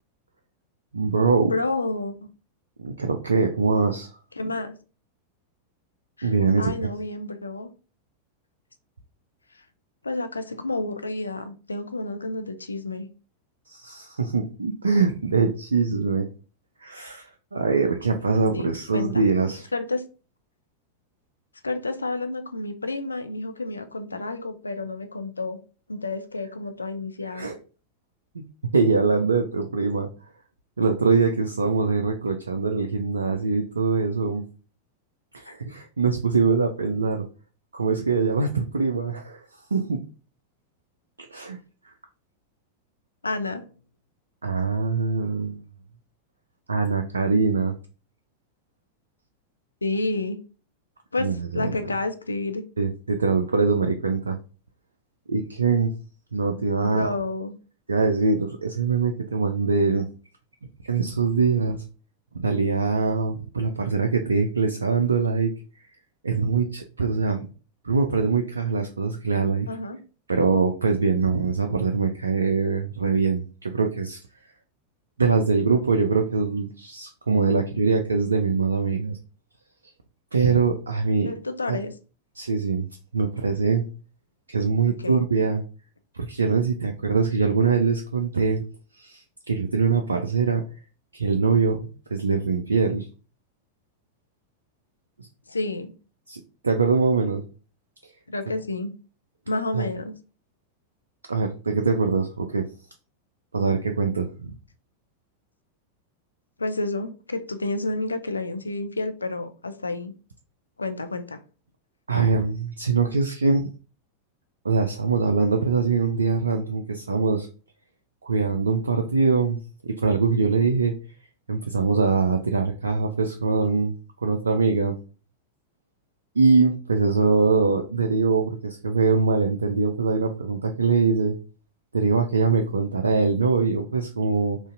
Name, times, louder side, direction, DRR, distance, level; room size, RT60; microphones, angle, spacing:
voice 1, 0.9-1.5 2.8-4.1 6.2-6.9 13.7-16.3 16.8-19.7 27.3-27.6 28.7-30.1 30.8-34.4 35.3-37.3 37.7-39.5 39.7-40.0 41.3-41.6 41.8-41.9 44.4-45.6 46.7-47.7 51.2-51.7 52.8-54.4 55.3-55.9 56.3-57.1 57.9-60.1 60.8-61.8 62.3-65.5 66.2-67.5 67.8-69.7 70.3-74.2 75.2-79.2 80.3-81.3 81.7-81.8 82.4-82.9 83.1-83.8 84.5-85.6 86.1-88.6 89.0-90.6 91.1-93.1 95.2-95.3 96.3-97.4 99.7-99.9 101.3-102.7 103.5-104.5 112.1-113.7 114.6-117.5 118.2-119.6 119.8-120.9 121.5-125.0 126.4-131.3 131.9-134.6, right 4 dB, 75° right, 4 dB, 0.3 m, -23 dB
voice 2, 1.5-2.3 4.4-4.8 6.2-7.7 9.5-9.6 10.0-13.1 18.5-18.7 18.9-19.3 19.7-20.0 21.6-25.6 25.9-27.5 35.5-35.6 43.2-43.7 49.8-50.4 51.1-52.6 56.8-57.5 69.7-70.0 81.2-81.9 85.0-85.2 95.5-95.9 98.3-98.9 99.5-100.1 106.6-110.1 110.8-111.4, left 2 dB, 80° left, 9 dB, 0.3 m, -30 dB
3.8 x 2.4 x 2.5 m, 0.35 s
figure-of-eight pair, 90°, 0 cm